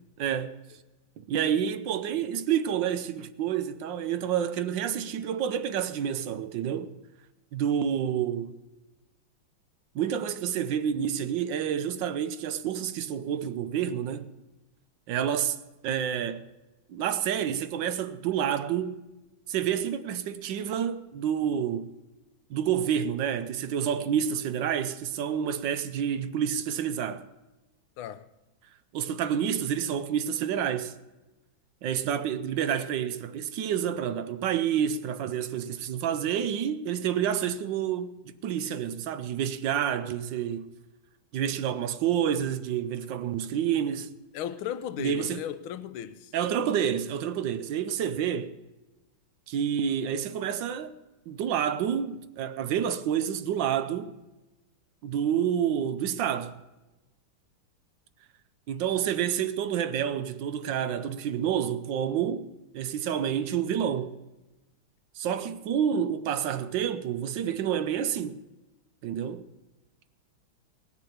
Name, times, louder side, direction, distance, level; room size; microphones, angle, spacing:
voice 1, 0.2-0.6 1.2-6.9 7.5-8.5 9.9-14.3 15.1-15.6 15.8-16.4 16.9-19.1 19.5-21.9 22.5-27.2 28.9-30.9 31.8-38.1 38.4-40.7 41.3-44.1 45.0-45.4 46.3-48.5 49.5-50.9 51.3-54.1 55.0-56.5 58.7-62.5 62.7-64.2 65.2-68.4 69.0-69.5, right 9 dB, 70° right, 1.3 m, -29 dB
voice 2, 44.3-46.3, left 10 dB, 85° left, 1.6 m, -36 dB
18.5 x 6.7 x 7.1 m
omnidirectional pair, 2.2 m